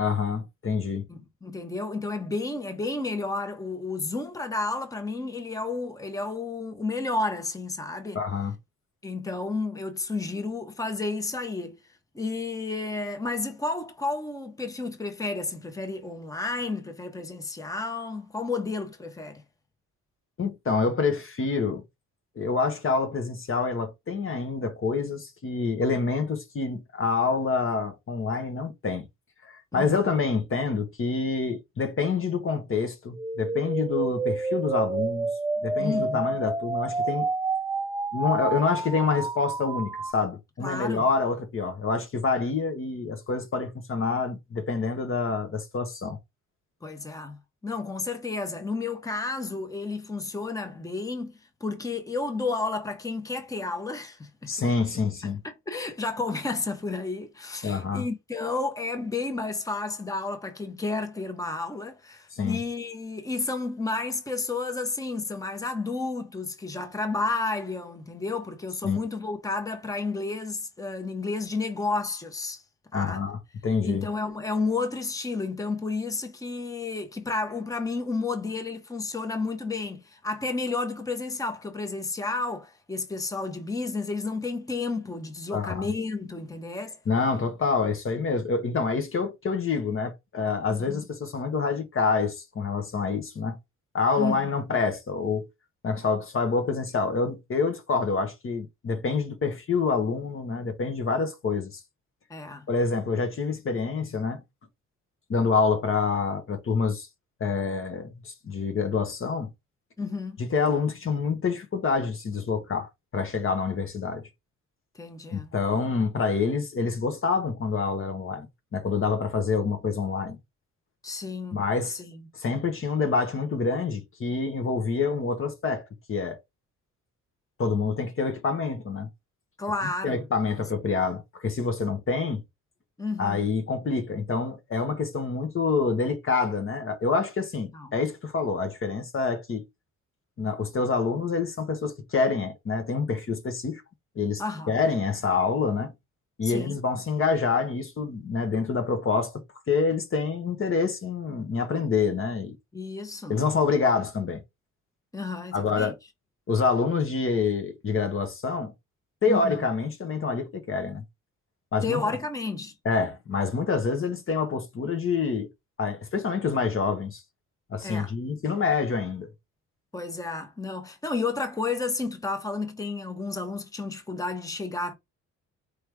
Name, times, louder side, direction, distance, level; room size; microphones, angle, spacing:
voice 1, 0.0-1.1 8.1-8.5 20.4-21.8 22.4-29.1 29.4-35.3 35.6-37.3 38.1-46.2 54.5-55.4 57.6-58.0 62.3-62.6 68.8-69.0 72.9-74.1 85.5-85.9 87.1-93.6 93.9-95.5 95.8-101.7 102.7-104.4 105.3-107.1 107.4-109.5 110.4-114.3 115.3-118.5 118.7-120.4 121.5-122.0 122.3-126.4 127.6-129.1 130.0-132.4 133.2-139.6 140.4-143.8 144.1-145.9 146.4-152.6 153.3-154.4 155.5-156.0 156.5-158.7 159.2-161.0 161.7-162.0 162.8-165.5 165.8-167.2 167.7-169.3, left 4 dB, 45° left, 1.2 m, -27 dB
voice 2, 1.1-8.2 9.0-11.8 12.1-19.4 29.7-30.1 35.8-36.4 40.6-41.0 46.8-51.3 51.6-54.5 55.2-72.6 72.9-73.2 73.8-87.0 90.7-91.0 94.2-94.5 102.3-102.7 110.0-110.4 114.9-115.5 121.0-121.6 121.9-122.2 129.6-130.2 133.0-133.4 137.7-137.9 144.4-144.7 146.4-146.8 152.7-153.4 155.1-155.9 159.3-159.6 161.8-162.7 167.8-168.1 169.9-174.9, left 3 dB, 10° left, 1.0 m, -31 dB
sound 1, 33.1-40.1, right 3 dB, 10° right, 0.3 m, -29 dB
4.8 x 3.1 x 3.4 m
cardioid pair, 90°, 30 cm